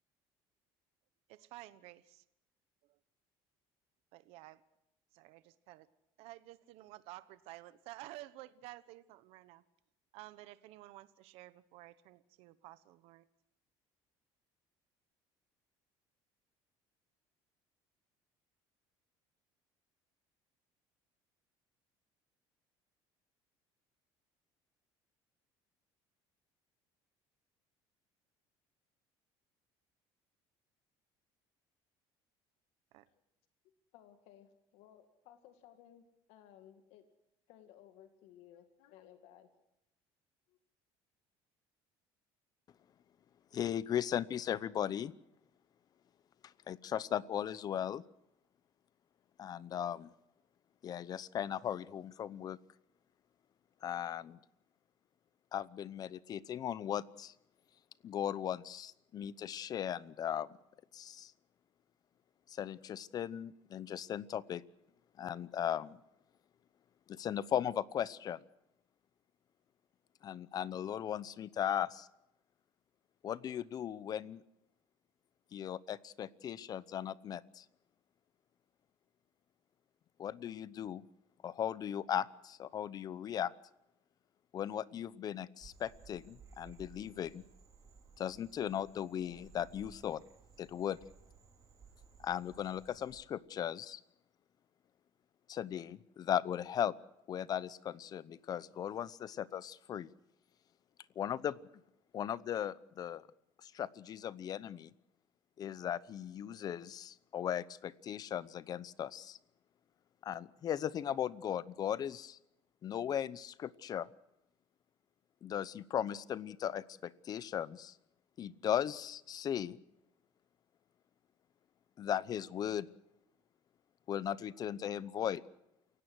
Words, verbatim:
It's fine, Grace. But yeah, sorry, I just kind of, I just didn't want the awkward silence. So I was like, gotta say something right now. Um, but if anyone wants to share before I turn it to Apostle Lawrence. Oh, okay. Well, Apostle Sheldon, um, it's turned over to you, man of God. Hey, grace and peace, everybody. I trust that all is well. And um, yeah, I just kind of hurried home from work. And I've been meditating on what God wants me to share. And um, it's It's an interesting, interesting topic, and um, it's in the form of a question. And and the Lord wants me to ask, what do you do when your expectations are not met? What do you do, or how do you act, or how do you react when what you've been expecting and believing doesn't turn out the way that you thought it would? And we're going to look at some scriptures today that would help where that is concerned, because God wants to set us free. One of the one of the, the strategies of the enemy is that he uses our expectations against us. And here's the thing about God. God is nowhere in scripture does he promise to meet our expectations. He does say that his word will not return to him void.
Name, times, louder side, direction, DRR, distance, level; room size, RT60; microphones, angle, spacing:
voice 1, 1.3-2.2 2.9-3.0 4.1-4.6 5.1-5.9 6.2-9.6 10.1-13.3 32.9-33.1, right 17 dB, 80° right, 14 dB, 1.1 m, -52 dB
voice 2, 33.6-37.1 37.5-39.5 40.5-40.6, left 10 dB, 80° left, 7 dB, 2.2 m, -60 dB
voice 3, 43.5-45.1 46.7-48.0 49.4-50.1 50.8-52.6 53.8-54.4 55.5-57.3 58.0-60.6 60.9-61.3 62.5-64.6 65.2-66.0 67.1-68.4 70.2-72.1 73.2-74.4 75.5-77.6 80.2-81.0 81.4-83.5 84.5-87.4 88.2-90.2 90.6-91.0 92.2-94.0 95.5-96.9 97.3-100.1 101.2-101.6 102.1-103.3 103.6-104.9 105.6-109.4 110.2-112.4 112.8-114.1 115.4-117.9 118.4-119.8 122.0-122.9 124.1-125.4, left 9 dB, 40° left, 19 dB, 0.8 m, -37 dB
Frog, 85.6-93.2, right 6 dB, 35° right, 2.8 m, -59 dB
28.5 x 17.0 x 6.2 m, 0.85 s
cardioid pair, 135°, 10 cm